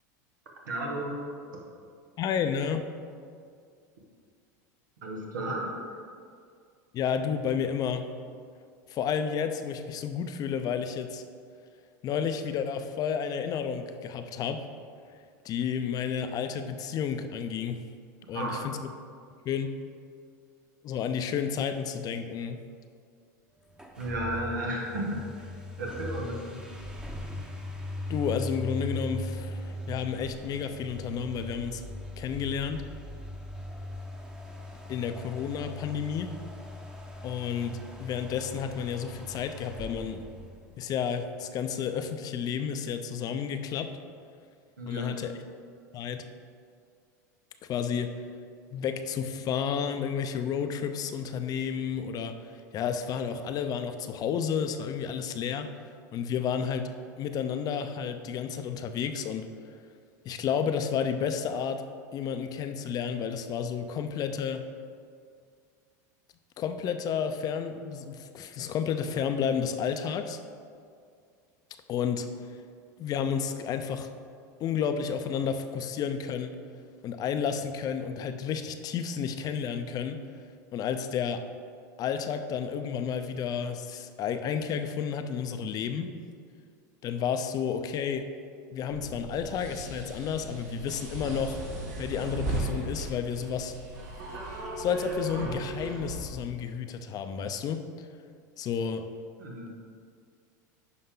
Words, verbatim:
Hallo, Hi, ne? alles klar? Ja, du, bei mir immer. Vor allem jetzt, wo ich mich so gut fühle, weil ich jetzt neulich wieder voll eine Erinnerung gehabt habe, die meine alte Beziehung anging. Und ich finde es schön, so an die schönen Zeiten zu denken. Ja, ja, erzähl mal ein bisschen. Du, also im Grunde genommen, wir haben echt mega viel unternommen, weil wir haben uns kennengelernt in der Corona-Pandemie. Und währenddessen hat man ja so viel Zeit gehabt, weil man ist ja, das ganze öffentliche Leben ist ja zusammengeklappt und man Ja, hatte echt Zeit, quasi wegzufahren, irgendwelche Roadtrips unternehmen oder ja, es waren auch alle waren auch zu Hause, es war irgendwie alles leer und wir waren halt miteinander halt die ganze Zeit unterwegs und ich glaube, das war die beste Art, jemanden kennenzulernen, weil das war so komplette kompletter Fern, das komplette Fernbleiben des Alltags. Und wir haben uns einfach unglaublich aufeinander fokussieren können und einlassen können und halt richtig tiefsinnig kennenlernen können. Und als der Alltag dann irgendwann mal wieder Einkehr gefunden hat in unsere Leben, dann war es so, okay, wir haben zwar einen Alltag, es ist jetzt anders, aber wir wissen immer noch, wer die andere Person ist, weil wir sowas so als ob wir so ein Geheimnis zusammen gehütet haben, weißt du? So, mhm.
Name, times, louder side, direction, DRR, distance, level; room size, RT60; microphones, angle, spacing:
voice 1, 0.6-1.2 5.0-6.0 18.3-18.7 24.0-25.5 25.8-26.6 44.8-45.2 99.4-99.7, right 1 dB, 90° right, -2 dB, 1.8 m, -33 dB
voice 2, 2.2-2.9 6.9-8.0 8.9-11.2 12.0-14.7 15.1-17.8 18.3-18.8 19.4-19.8 20.8-22.6 28.1-31.8 32.2-32.9 34.9-36.3 37.2-40.2 40.8-43.9 44.9-45.3 45.9-46.3 47.6-48.1 48.7-55.7 56.1-56.9 57.2-59.5 60.2-61.8 62.1-64.6 66.6-70.4 71.9-72.6 73.0-74.1 74.6-76.5 77.0-80.2 80.7-81.4 82.0-86.1 87.0-88.3 88.7-91.6 92.0-93.7 94.4-98.1 98.6-99.1, left 7 dB, 40° left, 8 dB, 0.6 m, -31 dB
sound 1, 23.7-41.2, left 1 dB, 5° right, 1.0 m, -40 dB
sound 2, 88.9-96.3, right 2 dB, 75° right, 2.0 m, -36 dB
9.7 x 5.5 x 3.9 m, 2.2 s
hypercardioid pair, 110°, 10 cm